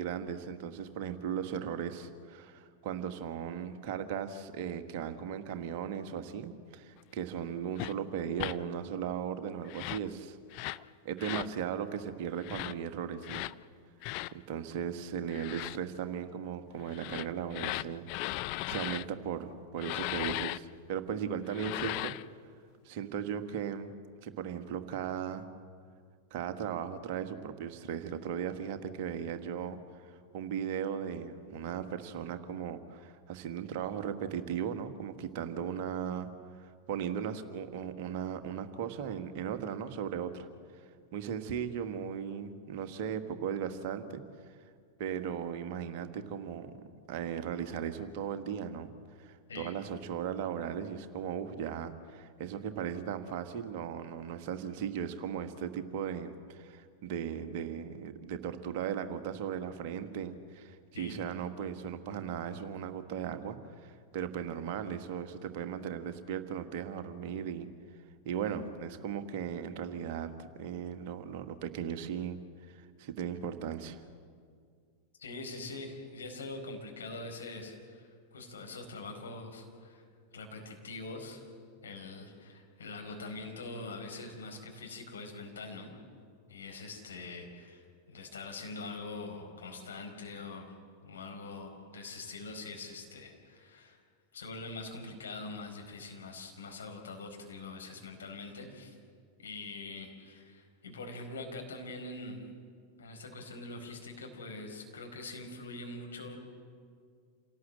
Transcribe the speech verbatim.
grandes. Entonces, por ejemplo, los errores cuando son cargas eh, que van como en camiones o así, que son un solo pedido o una sola orden o algo así, es, es demasiado lo que se pierde cuando hay errores, ¿sí? Entonces el nivel de estrés también como, como de la carga laboral se, se aumenta por, por eso que dices. Pero pues igual también siento, siento yo que, que por ejemplo cada, cada trabajo trae su propio estrés. El otro día fíjate que veía yo un video de una persona como haciendo un trabajo repetitivo, ¿no? Como quitando una, poniendo una, una, una cosa en, en otra, ¿no? Sobre otra. Muy sencillo, muy, no sé, poco desgastante, pero imagínate como eh, realizar eso todo el día, ¿no? Todas las ocho horas laborales y es como, uff, ya, eso que parece tan fácil, no, no, no es tan sencillo, es como este tipo de, de, de, de tortura de la gota sobre la frente, quizá no, pues eso no pasa nada, eso es una gota de agua, pero pues normal, eso, eso te puede mantener despierto, no te deja dormir y, y bueno, es como que en realidad eh, lo, lo, lo pequeño sí, sí tiene importancia. Sí, sí, sí, y es algo complicado a veces, justo esos trabajos repetitivos, el, el agotamiento a veces más que físico es mental, ¿no? Y es este, de estar haciendo algo constante o, o algo de ese estilo, sí es este, se vuelve más complicado, más difícil, más, más agotador, te digo, a veces mentalmente. Y, y por ejemplo acá también en, en esta cuestión de logística, pues creo que sí influye mucho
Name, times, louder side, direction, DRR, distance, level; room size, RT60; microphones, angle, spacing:
voice 1, 0.0-13.5 14.3-22.1 22.8-23.9 24.2-25.4 26.3-40.5 40.7-44.5 45.0-48.9 49.2-67.7 68.2-72.4 72.7-74.0, right 8 dB, 45° right, 8 dB, 1.6 m, -37 dB
sound 1, 7.8-7.9 8.4-8.6 9.7-10.1 10.5-10.8 11.2-11.5 12.4-12.7 13.2-13.5 14.0-14.3 15.3-15.8 16.9-19.1 19.8-20.6 21.5-22.3, left 20 dB, 45° left, 0.5 m, -37 dB
voice 2, 75.2-80.0 80.3-81.4 81.8-85.9 86.5-90.7 91.0-94.0 94.3-99.0 99.4-102.4 103.0-106.4, left 3 dB, 70° left, 2 dB, 4.6 m, -44 dB
27.5 x 18.0 x 7.7 m, 2.1 s
figure-of-eight pair, 90°, 0 cm